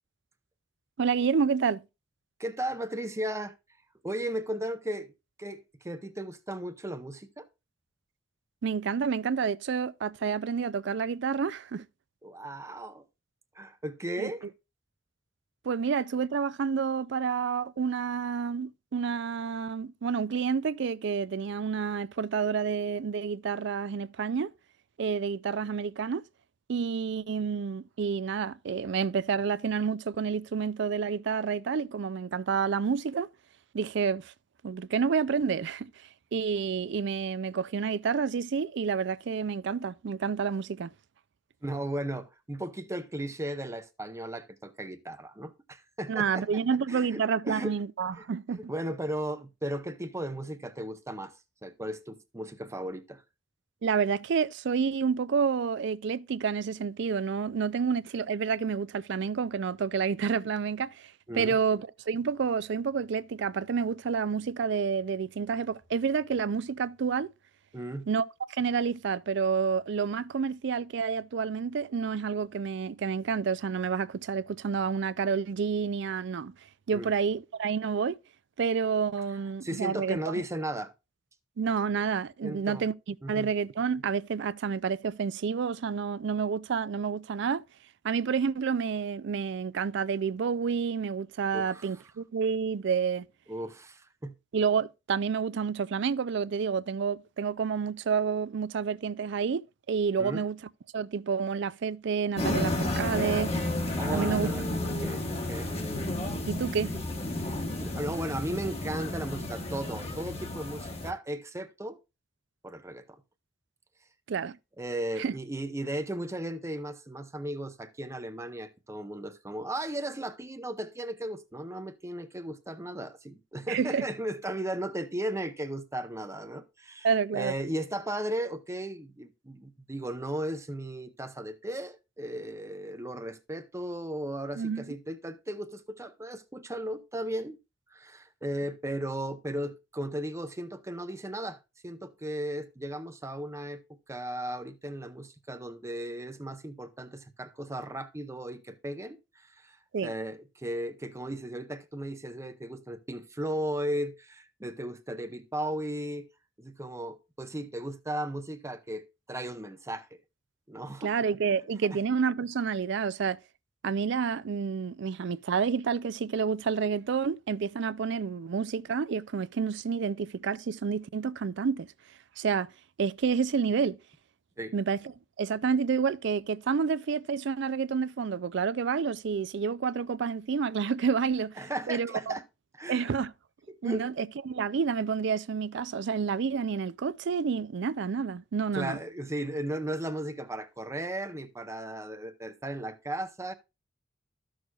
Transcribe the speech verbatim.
Hola Guillermo, ¿qué tal? ¿Qué tal, Patricia? Oye, me contaron que, que, que a ti te gusta mucho la música. Me encanta, me encanta. De hecho, hasta he aprendido a tocar la guitarra. ¡Wow! Ok. Eh, pues mira, estuve trabajando para una, una, bueno, un cliente que, que tenía una exportadora de, de guitarras en España, eh, de guitarras americanas. Y, mm, y nada, eh, me empecé a relacionar mucho con el instrumento de la guitarra y tal. Y como me encanta la música, dije, "Pf, pues, ¿por qué no voy a aprender?" Y, y me, me cogí una guitarra, sí, sí, y la verdad es que me encanta, me encanta la música. No, bueno, un poquito el cliché de la española que toca guitarra, ¿no? Nada, pero yo no toco guitarra flamenca. Bueno, pero, pero ¿qué tipo de música te gusta más? O sea, ¿cuál es tu música favorita? La verdad es que soy un poco ecléctica en ese sentido, no, no tengo un estilo. Es verdad que me gusta el flamenco, aunque no toque la guitarra flamenca, Mm, pero soy un poco, soy un poco ecléctica. Aparte me gusta la música de, de distintas épocas. Es verdad que la música actual, mm, no voy a generalizar, pero lo más comercial que hay actualmente no es algo que me, que me encante. O sea, no me vas a escuchar escuchando a una Karol G ni a... No, yo por mm. ahí, por ahí no voy, pero... mm, Sí, O sea, siento que no reggaetón. dice nada. No, nada, no tengo Siento. ni idea de Ujú, reggaetón, a veces hasta me parece ofensivo, o sea, no, no me gusta, no me gusta nada. A mí, por ejemplo, me, me encanta David Bowie, me gusta Pink uf, Floyd, de- uf. y luego también me gusta mucho el flamenco, pero lo que te digo, tengo, tengo como mucho, muchas vertientes ahí, y luego me Mm. gusta mucho tipo Mon Laferte, Natalia Lafourcade, también me gusta mucho. ¿Y tú qué? Ah, no, bueno, a mí me encanta la música, todo, todo tipo de música, excepto por el reggaetón. Claro. Eh, y, y- y de hecho mucha gente y más, más amigos aquí en Alemania, que todo el mundo es como, ay, eres latino, te tiene que gustar. No, no me tiene que gustar nada. Sí. En esta vida no te tiene que gustar nada, ¿no? Claro, claro. Eh, y está padre, ok, digo, no es mi taza de té, eh, lo respeto, ahora sí que Ujú. si te, te, te gusta escuchar, pues escúchalo, está bien. Eh, pero, pero, como te digo, siento que no dice nada. Siento que llegamos a una época ahorita en la música donde es más importante sacar cosas rápido y que peguen. Sí. eh, que, que, como dices, y ahorita que tú me dices, eh, te gusta Pink Floyd, eh, te gusta David Bowie, es como, pues sí, te gusta música que trae un mensaje, ¿no? Claro, y que, y que tiene una personalidad. O sea, a mí la, mm, mis amistades y tal que sí que les gusta el reggaetón, empiezan a poner música y es como, es que no sé ni identificar si son distintos cantantes. O sea, es que ese es el nivel. Sí. Me parece exactamente todo igual que, que estamos de fiesta y suena reggaetón de fondo. Pues claro que bailo, si, si llevo cuatro copas encima, claro que bailo. Pero, pero no, es que en la vida me pondría eso en mi casa. O sea, en la vida, ni en el coche, ni nada, nada. No, no, no. Claro, sí, no, no es la música para correr ni para eh, estar en la casa.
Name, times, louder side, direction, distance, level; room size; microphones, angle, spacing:
voice 1, 1.0-1.8 8.6-11.9 14.2-14.3 15.6-24.5 25.0-26.2 26.7-33.3 33.7-34.3 34.6-35.9 36.3-40.9 46.1-48.7 53.8-67.3 68.1-76.5 76.9-78.2 78.6-80.4 81.6-82.9 83.3-87.6 88.0-93.3 94.5-100.6 100.9-103.6 104.1-104.5 106.5-106.9 114.3-114.6 115.2-115.3 123.7-124.0 127.0-127.5 134.6-134.9 149.9-150.1 161.0-163.4 163.8-171.9 172.4-172.7 173.0-174.0 174.7-175.0 175.4-181.5 181.9-182.3 182.9-183.3 183.8-189.0, right 6 dB, 65° right, 0.4 m, -29 dB
voice 2, 2.4-3.5 4.0-5.1 5.4-7.5 12.2-13.0 13.5-14.5 41.6-46.6 46.9-47.8 48.2-48.3 48.6-51.3 51.6-53.2 61.3-61.6 67.7-68.1 76.9-77.1 79.6-80.9 82.4-82.9 83.2-83.5 91.5-91.9 93.5-94.3 100.2-100.4 104.0-105.7 107.4-112.0 112.6-113.2 114.8-127.1 127.3-137.6 137.9-143.8 144.1-156.3 156.6-160.2 160.7-161.2 174.6-174.7 181.6-182.4 182.8-183.2 183.7-184.1 188.7-193.5, right 1 dB, 15° right, 0.7 m, -36 dB
sound 1, 102.4-111.1, left 1 dB, 35° left, 1.1 m, -32 dB
13.5 x 6.4 x 2.4 m
head